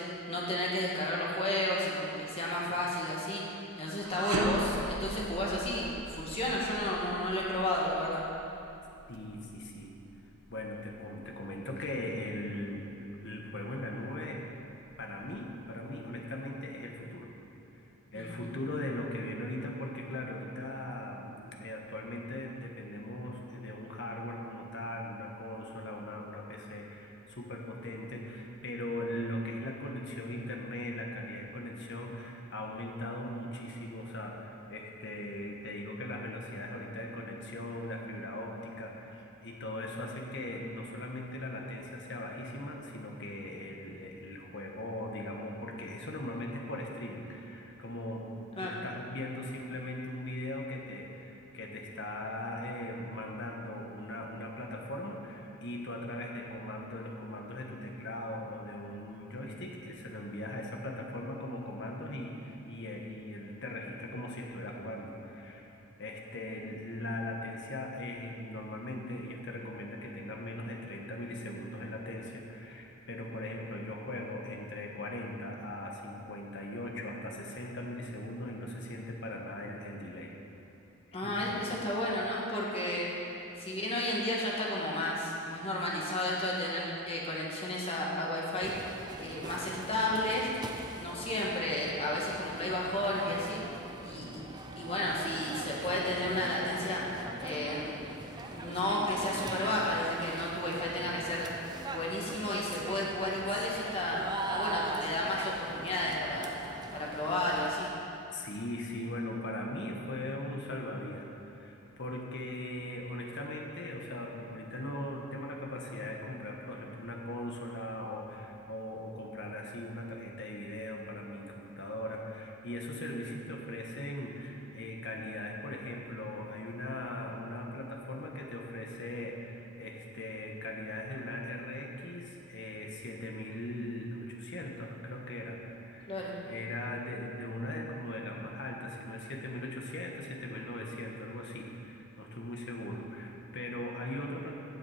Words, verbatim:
no tener que descargar los juegos y que sea más fácil así. Entonces está bueno, vos entonces jugás así, funciona, yo no, no, no lo he probado, la verdad. Sí, sí, sí. Bueno, te, te comento que el, el juego en la nube, para mí, para mí, honestamente, es el futuro. El futuro de lo que viene ahorita, porque claro, ahorita eh, actualmente dependemos de un hardware como tal, una consola, una, una P C súper potente, pero lo que es la conexión a internet, la calidad de conexión ha aumentado muchísimo. O sea, este, te digo que las velocidades ahorita de conexión, la fibra óptica y todo eso hace que no solamente la latencia sea bajísima, sino que el, el juego, digamos, porque eso normalmente es por streaming, como ah. estás viendo simplemente un video que te, que te está eh, mandando una, una plataforma y tú a través de comandos, los comandos de tu teclado o de un joystick se lo envías a esa plataforma como comandos y, y, él, y él te registra como si estuvieras jugando. Este, la latencia eh, normalmente ellos te recomiendan que tengan menos de treinta milisegundos de latencia, pero por ejemplo yo juego entre cuarenta a cincuenta y ocho hasta sesenta milisegundos y no se siente para nada el, el delay. Ah, eso está bueno, ¿no? Porque si bien hoy en día ya está como más normalizado esto de tener eh, conexiones a, a Wi-Fi eh, más estables, no siempre, a veces como que hay bajones y así, y, y bueno, si se puede tener una latencia eh, no que sea súper baja, que no tu Wi-Fi tenga que ser buenísimo y se puede jugar igual, eso está, bueno, le da más oportunidades para, para probarlo así. Sí, sí, bueno, para mí fue un salvavidas, porque honestamente, o sea, ahorita no tengo la capacidad de comprar, por ejemplo, una consola o, o comprar así una tarjeta de video para mi computadora, y esos servicios te ofrecen eh, calidades. Por ejemplo, hay una, una plataforma que te ofrece este, calidades de una R X eh, siete mil ochocientos, creo que era. Claro. Era de, de una de, como de las más altas, si no es siete mil ochocientos, siete mil novecientos, algo así, no estoy muy seguro. Pero hay otro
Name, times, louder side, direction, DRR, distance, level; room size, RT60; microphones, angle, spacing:
voice 1, 0.0-3.4 3.8-8.2 18.1-18.6 48.6-48.8 81.1-83.1 83.6-88.7 89.2-90.5 91.0-93.6 94.0-94.5 94.8-97.0 97.4-98.0 98.5-101.5 101.9-106.5 106.9-107.9 136.1-136.3, left 1 dB, 25° left, -4 dB, 1.8 m, -32 dB
sound 1, 4.0-13.3 13.7-13.9 14.7-15.6, right 1 dB, 85° right, 1.0 m, -39 dB
voice 2, 9.1-9.9 10.5-14.4 15.0-17.3 17.7-17.8 18.1-65.6 66.0-80.3 81.1-81.8 108.3-144.6, left 1 dB, 55° left, 1 dB, 1.3 m, -39 dB
sound 2, 88.6-107.7, right 2 dB, 20° right, 0.6 m, -41 dB
15.0 x 7.2 x 5.0 m, 2.9 s
head